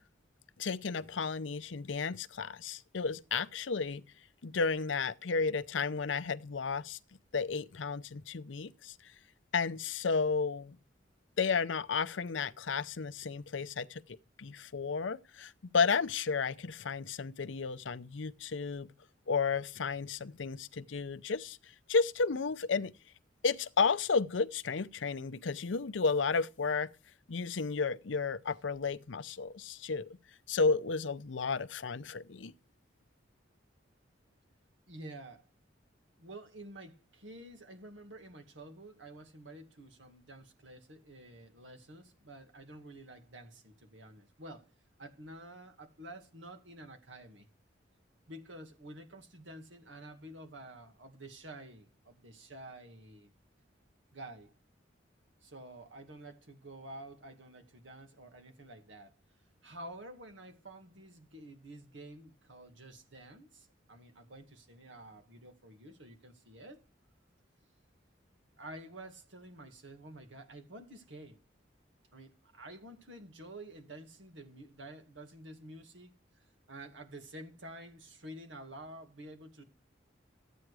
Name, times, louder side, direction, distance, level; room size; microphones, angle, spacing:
voice 1, 0.6-4.0 4.4-7.0 7.3-8.9 9.5-10.8 11.4-14.0 14.4-18.9 19.3-21.6 21.9-22.9 23.4-26.9 27.3-30.1 30.5-32.5, left 5 dB, 85° left, 0.7 m, -32 dB
voice 2, 34.9-35.5 36.2-44.7 45.0-47.5 48.3-53.3 54.1-54.5 55.4-59.1 59.6-66.8 68.6-71.4 72.1-76.1 76.7-79.6, right 1 dB, 85° right, 2.1 m, -50 dB
13.0 x 9.1 x 4.8 m
head